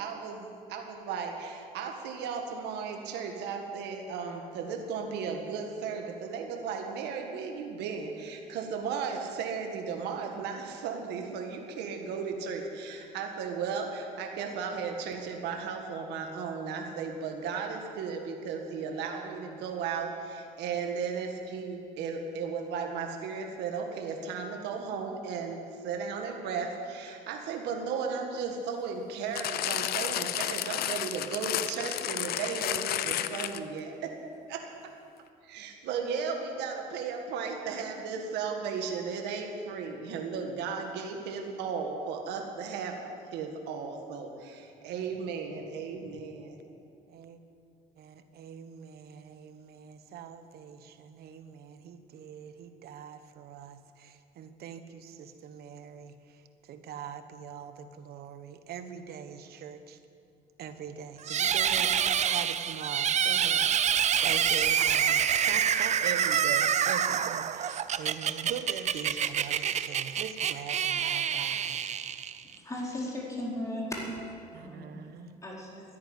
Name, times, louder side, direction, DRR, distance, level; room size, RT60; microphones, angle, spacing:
voice 1, 0.0-25.6 25.8-34.1 34.5-34.7 35.4-43.0 43.3-46.6 64.8-64.9, right 5 dB, 85° right, 3 dB, 1.7 m, -35 dB
sound 1, 29.4-33.8 34.5-34.6, left 12 dB, 65° left, 0.7 m, -32 dB
voice 2, 47.1-47.4 48.0-60.0 60.6-63.7 64.2-71.8 74.5-75.4, right 8 dB, 70° right, 9 dB, 1.2 m, -42 dB
sound 2, 61.3-72.6, right 8 dB, 45° right, 0.6 m, -27 dB
voice 3, 72.5-73.9 74.5-75.0 75.4-75.8, left 1 dB, 20° left, -4 dB, 4.6 m, -36 dB
13.5 x 10.5 x 9.6 m, 2.5 s
cardioid pair, 110°, 17 cm